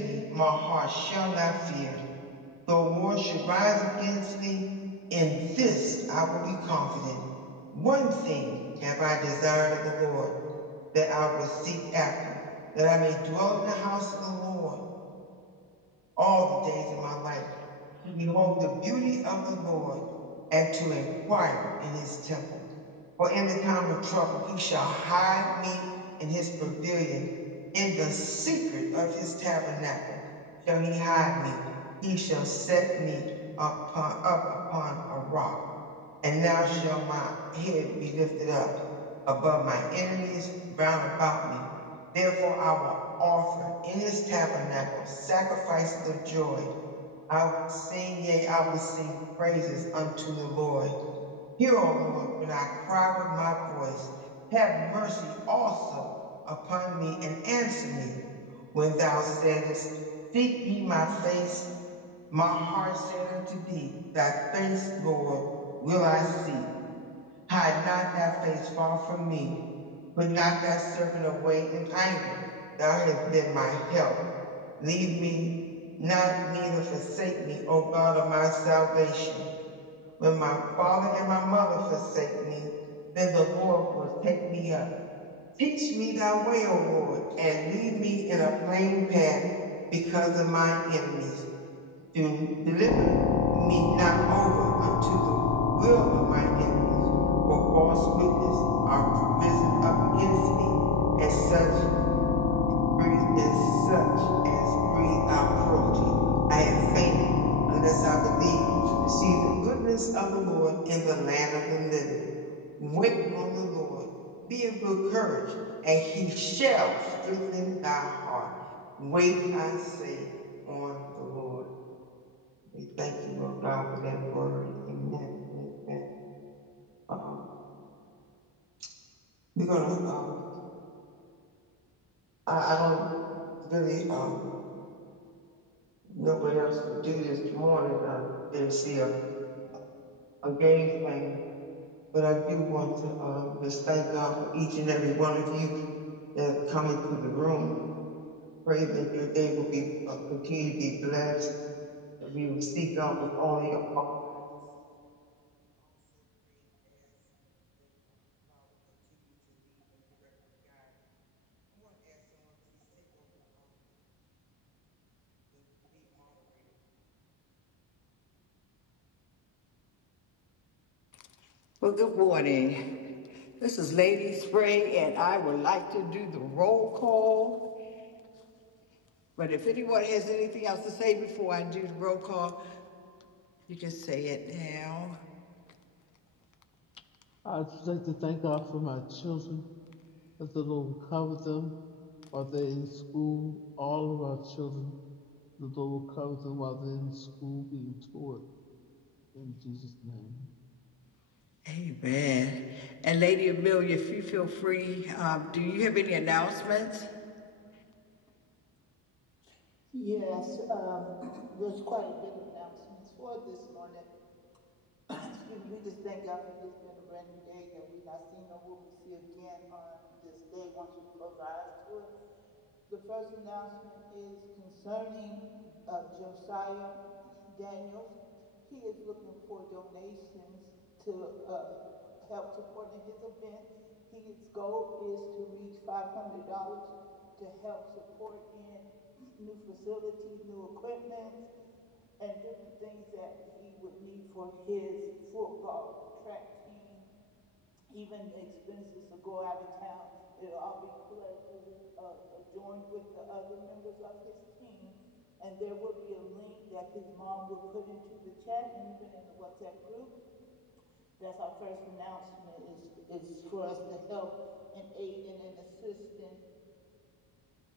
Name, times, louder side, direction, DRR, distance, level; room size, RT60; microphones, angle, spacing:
voice 1, 0.0-2.0 2.7-4.6 5.1-7.2 7.7-10.3 10.9-12.4 12.7-14.8 16.2-17.5 18.0-20.0 20.5-22.6 23.2-25.8 26.2-27.3 27.7-30.2 30.7-31.6 32.0-33.2 33.6-35.6 36.2-38.7 39.2-41.7 42.1-46.7 47.3-50.9 51.6-54.1 54.5-56.1 56.5-58.2 58.7-59.9 60.3-61.6 62.3-65.4 65.8-66.6 67.5-69.5 70.2-72.4 72.8-74.1 74.8-75.5 76.0-79.5 80.2-82.7 83.1-84.9 85.6-89.4 89.9-91.4 92.1-93.2 93.5-95.5 95.7-97.0 97.5-100.7 101.2-101.8 103.0-106.2 106.5-107.3 107.7-112.3 112.8-114.1 114.5-115.4 115.8-118.5 119.0-120.3 120.7-121.6 122.7-126.1 127.1-127.4 129.6-130.3 132.5-133.1 133.7-134.5 136.1-139.1 140.4-141.4 142.1-145.8 146.3-147.7 148.7-151.5 152.2-153.8, right 1 dB, 60° right, -2 dB, 3.0 m, -28 dB
sound 1, 92.8-109.6, left 5 dB, 75° left, 1.4 m, -25 dB
voice 2, 171.8-172.9 173.3-177.6 179.4-182.7 183.7-185.2 201.6-207.1, left 8 dB, 45° left, 8 dB, 0.9 m, -28 dB
voice 3, 187.4-189.6 190.4-191.7 192.3-195.0 195.6-198.4 199.3-200.5, left 4 dB, 15° left, 9 dB, 0.4 m, -35 dB
voice 4, 209.9-214.0 215.1-220.9 221.2-222.1 222.9-225.4 225.6-227.0 227.2-228.1 228.7-230.6 231.0-231.8 232.2-232.4 232.7-233.6 234.1-236.8 237.4-238.9 239.2-241.3 242.2-245.0 245.3-245.9 246.2-246.4 246.7-247.0 247.9-250.1 250.4-254.9 255.4-260.1 261.2-262.8 263.1-264.3 264.7-266.4, left 1 dB, 10° right, -5 dB, 3.5 m, -43 dB
25.0 x 12.5 x 3.1 m, 2.5 s
cardioid pair, 125°, 43 cm